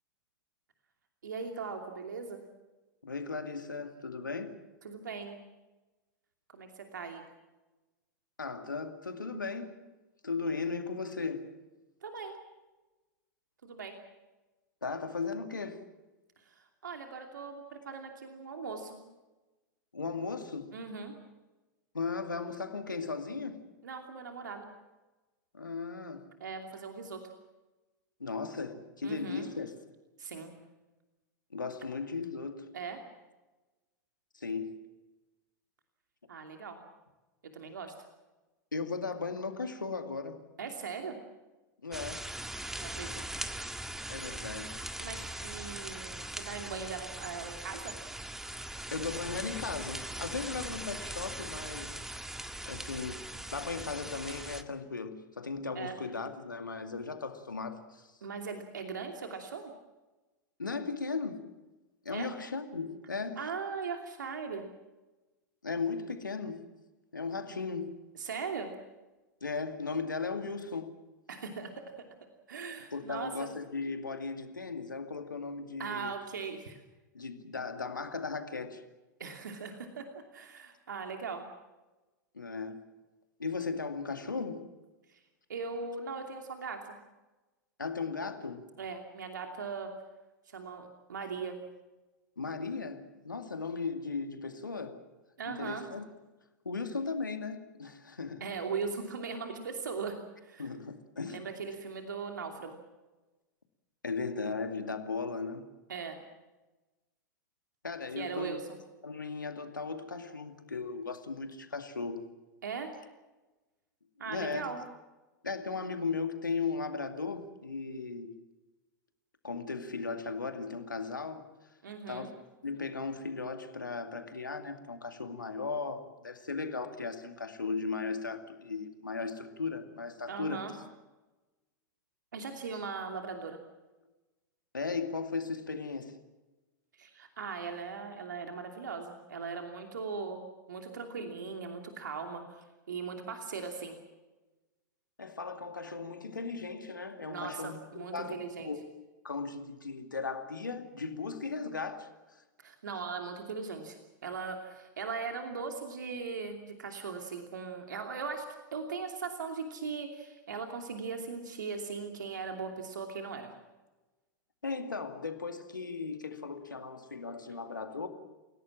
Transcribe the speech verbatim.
E aí, Glauco, beleza? Oi, Clarissa, tudo bem? Tudo bem? Como é que você tá aí? Ah, tá, tá tudo bem, tudo indo e com você? Também, tudo bem. Tá, tá fazendo o quê? Olha, agora eu tô preparando aqui um almoço. Um almoço? Uhum. Ah, vai almoçar com quem? Sozinha? Não, com meu namorado. Ah, É, vou fazer um risoto. nossa, que Uhum. delícia. Sim. Gosto muito de risoto. É? Sim. Ah, legal. Eu também gosto. Eu vou dar banho no meu cachorro agora. É sério? É, Não acredito. é verdade. Mas hum, você dá banho já, ah, em casa? Eu dou banho nela em casa. Às vezes eu levo no pet shop, mas assim, dar banho em casa também é tranquilo. Só tem que ter alguns É. cuidados, né? Mas eu já tô acostumado. Mas é, é grande seu cachorro? Não é pequeno, é um É? Yorkshire. É. Ah, Yorkshire. É muito pequeno. É um ratinho. Sério? É, o nome dela é Wilson, porque ela Nossa. gosta de bolinha de tênis. Aí eu coloquei o nome Ah, de, ok. de- da, da marca da raquete. Ah, legal. É. E você tem algum cachorro? Eu. Não, eu tenho só gata. Ah, tem um gato? É, minha gata chama Maria. Maria? Nossa, nome de, de pessoa? Aham. Interessante. O Wilson também, né? É, o Wilson também é nome de pessoa. Lembra aquele filme do Náufrago? É verdade, da bola, né? É, Cara, que eu era o tô Wilson. pensando em adotar outro cachorro, porque eu gosto muito de cachorro. É? Ah, É, legal. é, tem um amigo meu que tem um labrador e como teve filhote agora, ele tem um casal, Uhum. tal, de pegar um filhote pra, pra criar, né? Porque é um cachorro maior. Deve ser legal criar assim um cachorro de maior, estratu e maior estrutura, maior estatura. Aham. Eu já tive uma labradora. É, e qual foi a sua experiência? Ah, ela, é- ela era maravilhosa. Ela era muito, muito tranquilinha, muito calma e muito parceira, assim. É, fala que é um cachorro muito inteligente, né? É um cachorro Nossa, muito muito usado inteligente. como cão de, de- de terapia, de busca e resgate. Não, ela é muito inteligente. Ela, ela era um doce de, de cachorro, assim, com. Ela, eu acho que eu tenho a sensação de que ela conseguia sentir, assim, quem era boa pessoa, quem não era. É, então, depois que, que ele falou que tinha lá uns filhotes de labrador,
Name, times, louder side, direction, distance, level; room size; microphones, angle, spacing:
voice 1, 1.2-2.4 4.8-5.4 6.5-7.3 12.0-12.4 13.6-14.0 16.4-19.0 20.7-21.1 23.8-24.7 26.4-27.3 29.0-29.5 30.2-30.5 32.7-33.0 36.3-36.8 37.5-37.9 40.6-41.2 42.8-43.2 45.0-47.9 50.6-50.8 55.7-56.0 58.2-59.7 62.1-62.3 63.4-64.6 68.2-68.7 71.3-71.8 72.5-73.5 75.8-76.8 79.2-81.5 85.1-85.2 85.5-86.9 88.8-89.9 90.5-91.6 95.4-95.8 98.4-100.7 101.3-102.8 105.9-106.2 108.1-108.6 112.6-112.9 114.2-114.8 121.8-122.3 130.3-130.7 132.3-133.6 136.9-140.4 140.7-144.0 147.3-148.7 152.6-163.5, right 5 dB, 70° right, 2.8 m, -39 dB
voice 2, 3.0-4.6 8.4-9.8 10.2-11.5 14.8-15.8 19.9-20.7 21.9-23.7 25.5-26.3 28.2-29.8 31.5-32.8 34.3-34.8 38.7-40.4 41.8-42.3 44.1-44.8 48.9-52.1 52.6-58.1 60.6-61.5 62.0-63.5 65.6-66.7 67.1-68.0 69.4-71.0 72.9-76.1 77.1-78.8 82.3-82.9 83.4-84.7 87.8-88.7 92.4-95.1 95.5-96.0 96.6-98.4 100.6-101.4 104.0-105.7 107.8-108.6 109.0-112.3 114.3-114.7 115.4-118.4 119.4-121.5 122.1-122.3 122.6-130.6 134.7-136.2 145.2-148.8 149.2-152.1 164.6-168.1, left 4 dB, 85° left, 2.3 m, -37 dB
sound 1, 41.9-54.6, right 1 dB, 5° right, 1.7 m, -41 dB
30.0 x 17.5 x 7.5 m
figure-of-eight pair, 95°, 10 cm